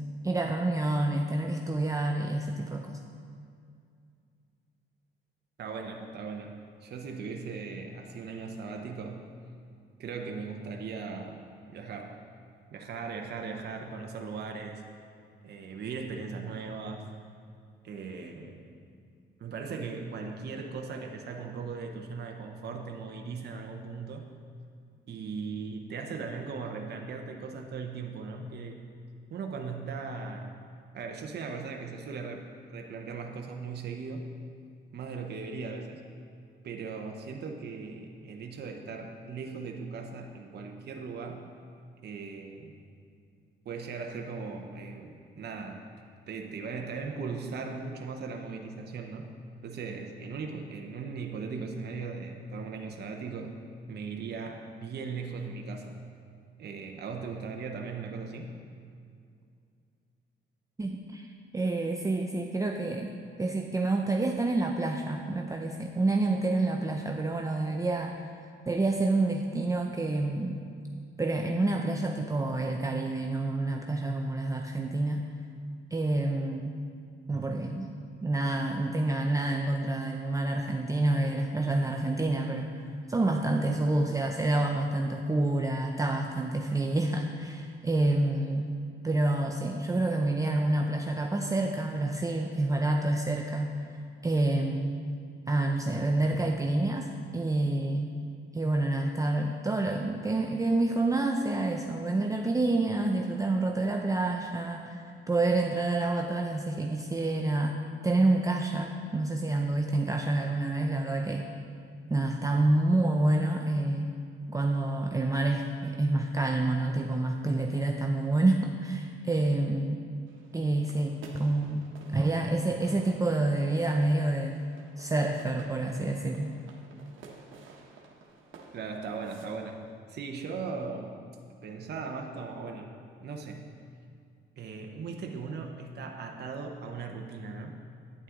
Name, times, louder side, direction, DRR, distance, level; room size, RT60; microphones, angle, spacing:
voice 1, 0.2-3.0 60.8-68.2 68.7-70.6 71.2-75.2 75.9-76.8 77.3-77.9 78.2-88.7 89.0-93.7 94.2-95.0 95.5-98.1 98.5-111.5 112.1-114.1 114.5-120.0 120.5-124.6 125.0-126.5, right 2 dB, 15° right, 2 dB, 0.5 m, -28 dB
voice 2, 5.6-9.3 10.0-11.4 11.7-12.2 12.7-14.8 15.4-17.1 17.8-18.6 19.4-24.2 25.1-28.8 29.3-30.5 30.9-34.3 34.9-36.0 36.6-41.4 42.0-42.7 43.6-45.9 46.3-49.3 49.6-53.6 53.9-56.0 56.6-58.5 128.7-131.2 131.6-133.7 134.6-137.8, right 4 dB, 55° right, 3 dB, 0.8 m, -38 dB
sound 1, 120.3-129.5, right 4 dB, 80° right, 1.2 m, -52 dB
9.4 x 8.7 x 3.7 m, 2.3 s
cardioid pair, 90°, 20 cm